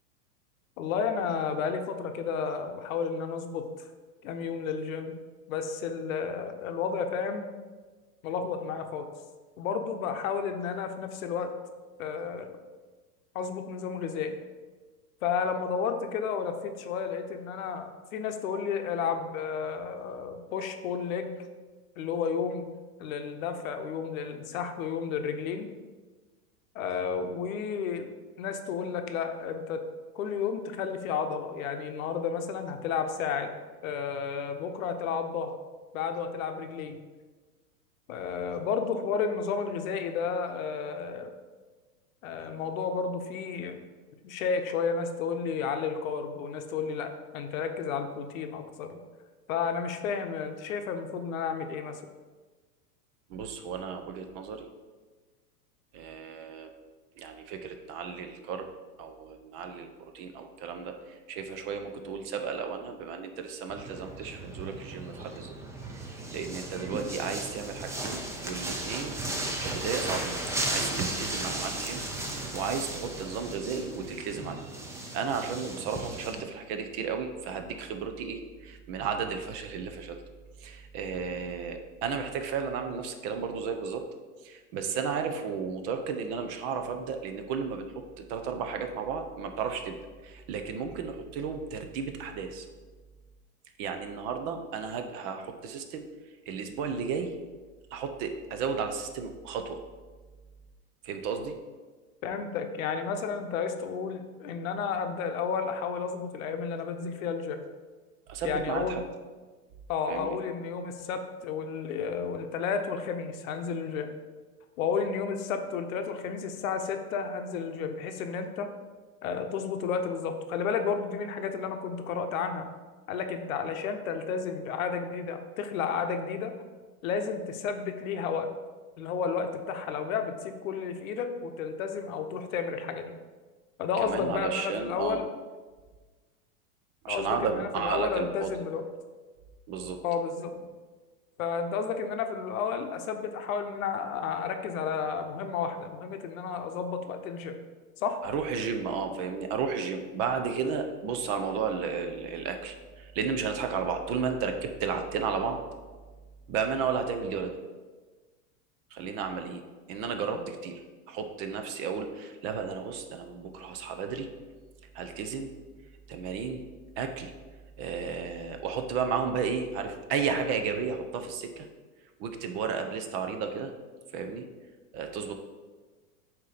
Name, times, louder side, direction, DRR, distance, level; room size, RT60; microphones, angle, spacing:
voice 1, 0.8-3.9 4.2-5.2 5.5-7.5 8.2-9.1 9.6-11.5 12.0-12.5 13.3-14.4 15.2-21.4 22.0-22.7 23.0-25.7 26.7-28.1 28.4-29.8 30.1-35.6 35.9-37.0 38.1-41.3 42.2-43.8 44.2-49.0 49.5-52.0 102.2-107.6 108.4-109.0 109.9-114.1 114.8-118.7 119.2-122.7 123.1-126.5 127.0-128.5 129.0-133.1 133.8-135.3 137.1-138.9 140.0-140.5 141.4-147.6 148.0-148.2, left 6 dB, 60° left, 7 dB, 0.9 m, -32 dB
voice 2, 53.3-54.7 55.9-56.7 57.2-58.7 59.0-65.5 65.9-70.4 70.7-74.6 74.9-80.2 80.6-84.0 84.4-87.9 88.2-90.0 90.2-92.7 93.8-96.1 96.5-97.3 97.9-99.8 101.0-101.6 108.3-109.0 110.1-110.4 134.0-135.2 137.0-138.5 139.7-140.0 148.2-155.6 156.5-157.6 158.9-164.3 164.9-165.5 166.1-166.6 167.0-167.3 167.8-171.7 172.2-173.7 174.1-174.5 174.9-175.3, right 6 dB, 40° right, 6 dB, 0.7 m, -33 dB
sound 1, 63.7-76.4, right 1 dB, 5° right, 0.5 m, -36 dB
7.9 x 3.0 x 5.0 m, 1.3 s
hypercardioid pair, 120°, 46 cm